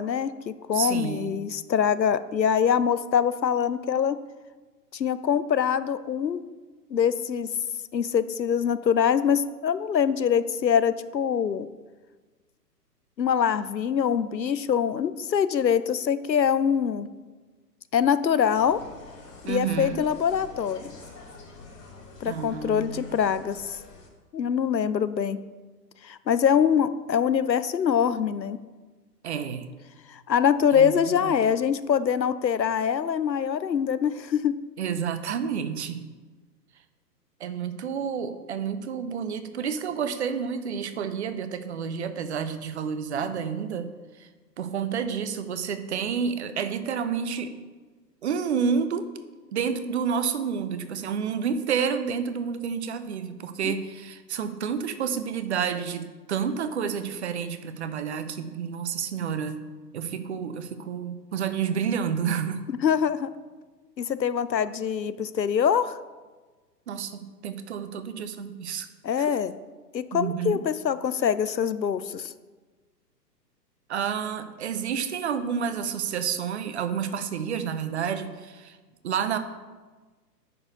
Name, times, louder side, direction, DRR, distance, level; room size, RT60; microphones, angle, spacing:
voice 1, 0.0-4.2 4.9-6.4 6.9-7.5 7.9-11.7 13.2-17.1 17.9-18.8 19.5-20.9 22.2-23.8 24.3-25.4 26.0-28.6 30.1-34.6 53.6-53.8 62.7-63.3 64.0-66.0 69.0-69.5 69.9-72.3, left 8 dB, 90° left, 14 dB, 0.6 m, -24 dB
voice 2, 0.7-1.3 19.4-20.0 22.2-23.1 29.2-29.7 30.7-31.4 34.8-36.1 37.4-43.9 44.2-44.3 44.6-47.5 48.2-49.1 49.5-59.6 59.9-62.7 66.9-68.9 69.2-69.4 70.1-70.6 73.9-78.8 79.0-79.4, right 7 dB, 45° right, 10 dB, 0.7 m, -29 dB
Insect, 18.5-24.1, left 3 dB, 70° left, 2.8 m, -47 dB
9.6 x 4.9 x 5.4 m, 1.3 s
figure-of-eight pair, 120°, 50 cm